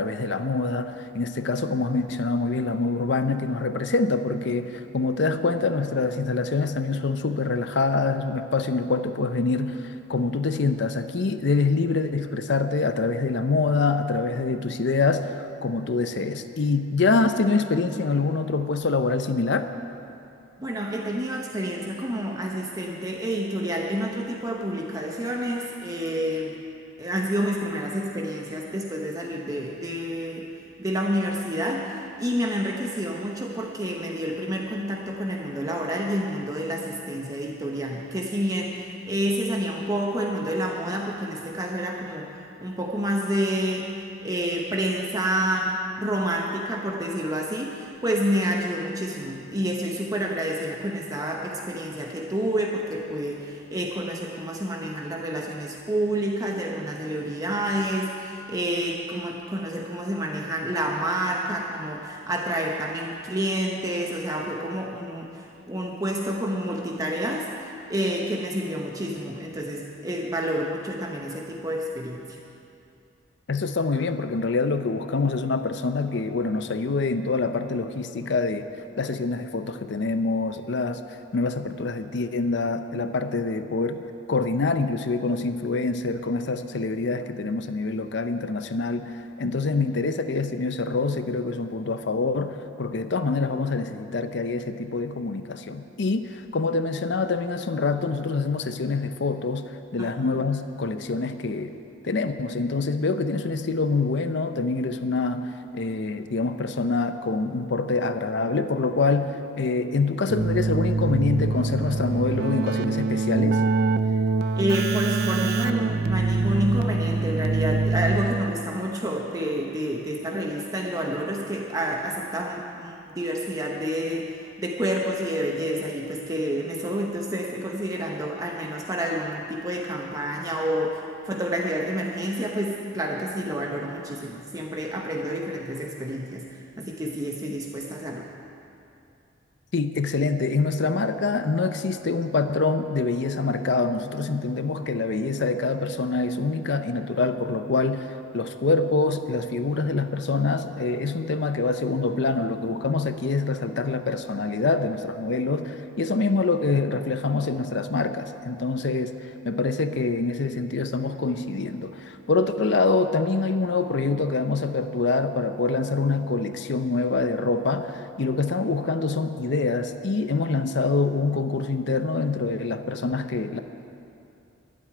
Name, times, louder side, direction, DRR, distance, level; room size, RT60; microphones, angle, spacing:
voice 1, 0.0-19.7 73.5-78.7 79.0-81.0 81.3-101.7 102.0-113.6 139.7-173.6, left 3 dB, 65° left, 9 dB, 0.6 m, -25 dB
voice 2, 20.6-26.5 27.0-30.5 30.8-72.4 89.4-89.6 100.0-100.1 114.1-114.2 114.5-138.3, equal, 20° right, 0 dB, 0.8 m, -29 dB
Keyboard (musical), 110.3-118.6, right 3 dB, 55° right, 0.4 m, -24 dB
12.0 x 7.7 x 9.8 m, 2.7 s
head